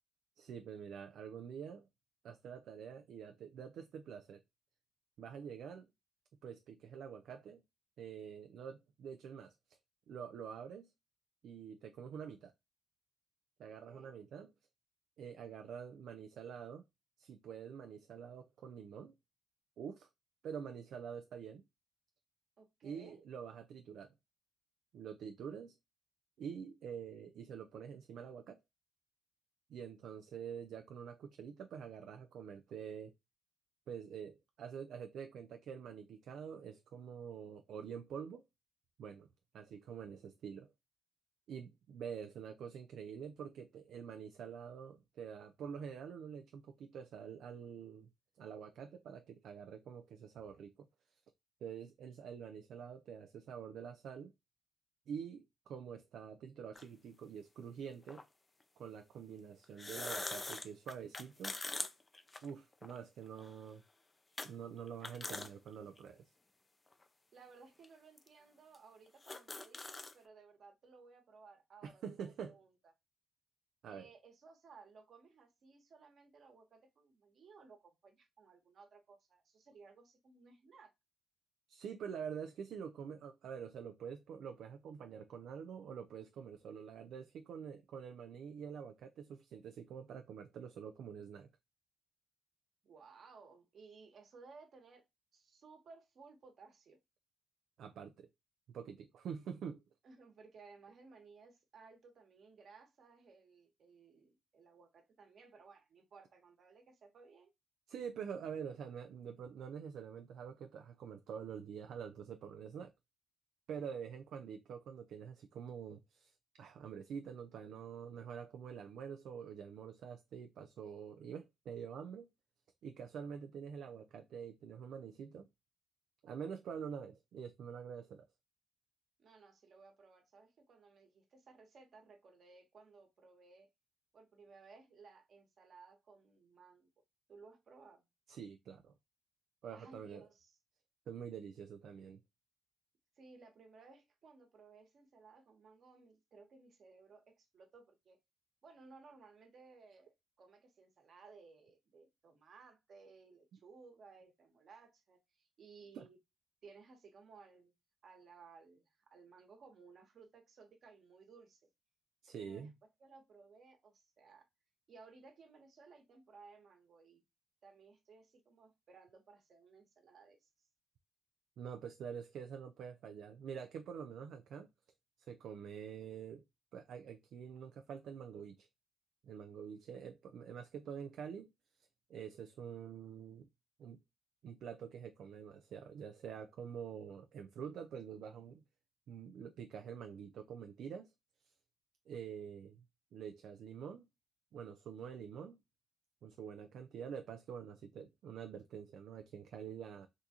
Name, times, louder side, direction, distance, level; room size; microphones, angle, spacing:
voice 1, 0.4-1.9 2.2-4.4 5.2-5.9 6.4-7.6 8.0-9.5 10.1-10.9 11.4-12.5 13.6-14.5 15.2-16.8 17.2-19.1 19.8-20.1 20.4-21.6 22.8-24.1 24.9-25.8 26.4-28.6 29.7-33.1 33.9-38.4 39.0-39.3 39.5-40.7 41.5-48.1 48.4-50.9 51.6-54.3 55.1-58.2 58.8-61.6 62.4-63.8 64.4-66.3 71.8-72.6 73.8-74.1 81.7-91.5 97.8-98.3 98.7-99.8 107.9-112.9 113.7-122.3 122.8-125.5 126.2-128.2 138.3-138.9 139.6-140.2 141.1-142.2 155.9-156.1 162.2-162.7 171.6-174.7 175.2-176.4 176.7-178.7 179.2-181.5 182.1-183.5 183.8-184.0 184.4-188.6 189.1-191.1 192.1-192.8 193.1-194.1 194.5-195.6 196.2-200.1, right 7 dB, 75° right, 0.3 m, -47 dB
voice 2, 22.6-23.2 67.3-72.2 72.4-72.7 73.9-80.9 92.8-95.0 95.3-97.0 100.0-107.5 129.2-133.7 134.1-136.9 137.3-138.1 139.7-140.6 143.2-148.2 148.6-156.2 156.6-157.7 158.0-161.6 162.4-162.7 163.0-164.5 164.9-167.2 167.6-170.5, right 4 dB, 60° right, 1.2 m, -60 dB
sound 1, 56.8-56.9 58.1-58.2 59.6-63.0 63.4-63.5 64.4-64.5 64.9-65.5 66.0-66.1 66.9-67.0 67.8-67.9 68.2-68.3 68.7-68.8 69.1-70.1, left 2 dB, 25° left, 0.5 m, -43 dB
3.7 x 2.4 x 2.7 m
cardioid pair, 90°, 0 cm